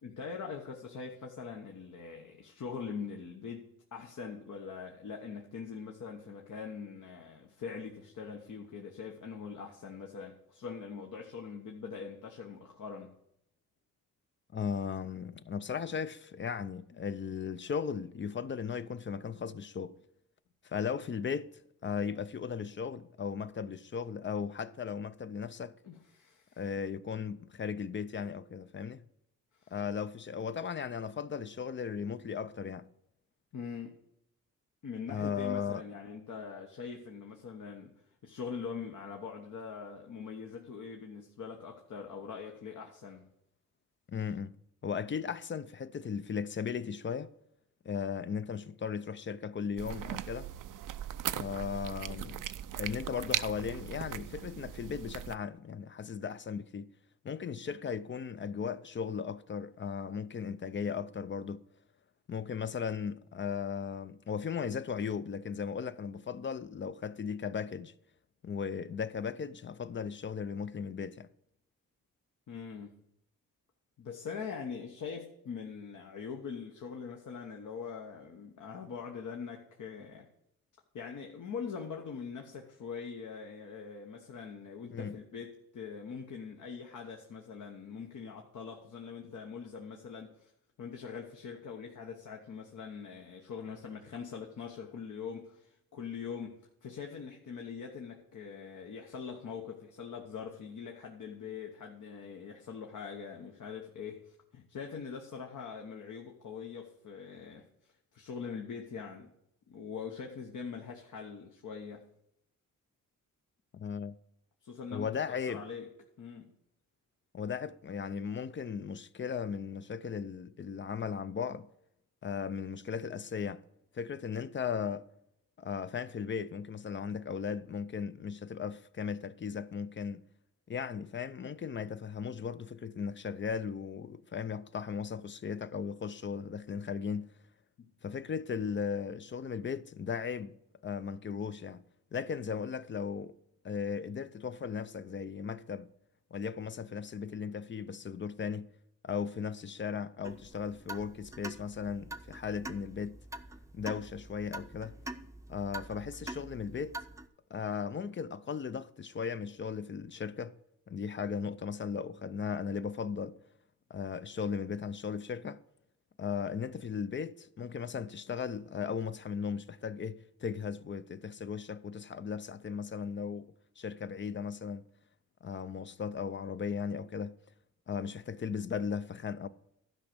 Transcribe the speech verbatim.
انت ايه رأيك؟ اصلا شايف مثلا ال- الشغل من البيت احسن، ولا لا انك تنزل مثلا في مكان آه، فعلي تشتغل فيه وكده؟ شايف انه هو الاحسن مثلا، خصوصا ان الموضوع الشغل من البيت بدأ ينتشر مؤخرا. آم، أنا بصراحة شايف يعني الشغل يفضل إنه يكون في مكان خاص بالشغل. فلو في البيت آه، يبقى في أوضة للشغل أو مكتب للشغل، أو حتى لو مكتب لنفسك آه، يكون خارج البيت يعني أو كده، فاهمني؟ آه، لو في ش... هو طبعا يعني أنا أفضل الشغل الريموتلي أكتر يعني. مم. من ناحية ايه مثلا؟ آه، يعني انت شايف انه مثلا الشغل اللي هو على بعد ده مميزاته ايه بالنسبة لك اكتر، او رأيك ليه احسن؟ م- م. هو أكيد أحسن في حتة الفلكسبيليتي شوية. آه، إن أنت مش مضطر تروح شركة كل يوم أو كده. آم، ان انت برضو حوالين يعني فكرة انك في البيت بشكل عام، يعني حاسس ده احسن بكتير. ممكن الشركة يكون اجواء شغل اكتر، آه، ممكن انتاجية اكتر برضو. ممكن مثلا آه، هو في مميزات وعيوب، لكن زي ما اقول لك انا بفضل لو خدت دي كباكج وده كباكج هفضل الشغل الريموتلي من البيت يعني. مم. بس انا يعني شايف من عيوب الشغل مثلا اللي هو على بعد ده انك يعني ملزم برضو من نفسك شوية. آه، مثلا وانت في مم. البيت آه، ممكن اي حدث مثلا ممكن يعطلك، خصوصا لو انت ملزم مثلا لو انت شغال في شركة وليك عدد ساعات مثلا آه، شغل مثلا من خمسة ل اتناشر كل يوم كل يوم. فشايف ان احتماليات انك آه، يحصل لك موقف، يحصل لك ظرف، يجي لك حد البيت، حد يحصل له حاجة مش عارف ايه. شايف ان ده الصراحة من العيوب القوية في آه، في الشغل من البيت يعني. وشايف نسبيا ملهاش حل شوية، آه، خصوصا انها هو ده ممكن تأثر عيب. عليك. مم. هو ده عيب يعني ممكن مشكلة من مشاكل ال- العمل عن بعد. آه، من المشكلات الأساسية يعني. فكرة إن أنت آه، فاهم في البيت ممكن مثلا لو عندك أولاد ممكن مش هتبقى في كامل تركيزك، ممكن يعني فاهم ممكن ما يتفهموش برضو فكرة إنك شغال وفاهم، يقتحم مثلا خصوصيتك أو يخشوا داخلين خارجين. ففكرة ال- الشغل من البيت ده عيب آه، ما نكروش يعني. لكن زي ما أقول لك لو آه، قدرت توفر لنفسك زي مكتب، وليكن مثلا في نفس البيت اللي أنت فيه بس في دور تاني، أو في نفس الشارع، أو تشتغل في ورك سبيس مثلا في حالة إن البيت دوشة شوية أو كده. آه، فبحس الشغل من البيت آه، ممكن أقل ضغط شوية من الشغل في الشركة. دي حاجة نقطة مثلا لو خدناها أنا ليه بفضل آه، الشغل من البيت عن الشغل في شركة. آه، ان انت في البيت ممكن مثلا تشتغل آه، اول ما تصحى من النوم، مش محتاج ايه تجهز وتغسل وشك وتصحى قبلها بساعتين مثلا لو شركة بعيدة مثلا، آه، مواصلات او عربية يعني او كده. آه، مش محتاج تلبس بدلة فخانقة.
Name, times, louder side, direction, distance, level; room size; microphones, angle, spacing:
voice 1, 0.0-13.1 25.8-26.6 29.6-29.8 33.5-34.0 34.8-37.9 38.2-43.3 72.5-73.0 74.0-80.3 80.9-90.5 90.8-107.7 108.1-109.3 109.7-112.1 114.6-115.9 116.2-116.5 137.8-137.9, left 6 dB, 60° left, 1.1 m, -43 dB
voice 2, 14.5-20.0 20.6-25.8 26.6-29.0 29.7-32.9 35.1-35.8 44.1-44.6 44.8-47.3 47.8-50.5 51.3-52.5 52.7-56.9 57.2-61.6 62.3-67.9 68.4-71.3 84.9-85.2 113.7-114.2 114.9-115.6 117.3-121.7 122.2-123.6 123.9-125.1 125.6-130.3 130.7-137.3 138.0-140.6 140.8-143.3 143.6-145.9 146.3-148.7 149.0-153.2 153.7-155.0 155.5-157.0 157.5-160.6 160.9-163.4 163.9-165.6 166.2-174.8 175.4-177.4 177.9-179.5, left 6 dB, 35° left, 0.5 m, -37 dB
sound 1, 49.8-55.3, right 11 dB, 65° right, 0.5 m, -38 dB
wall clock chiming and ticking, 150.2-157.3, right 1 dB, 10° right, 0.6 m, -45 dB
12.0 x 5.2 x 6.1 m
cardioid pair, 70°, 34 cm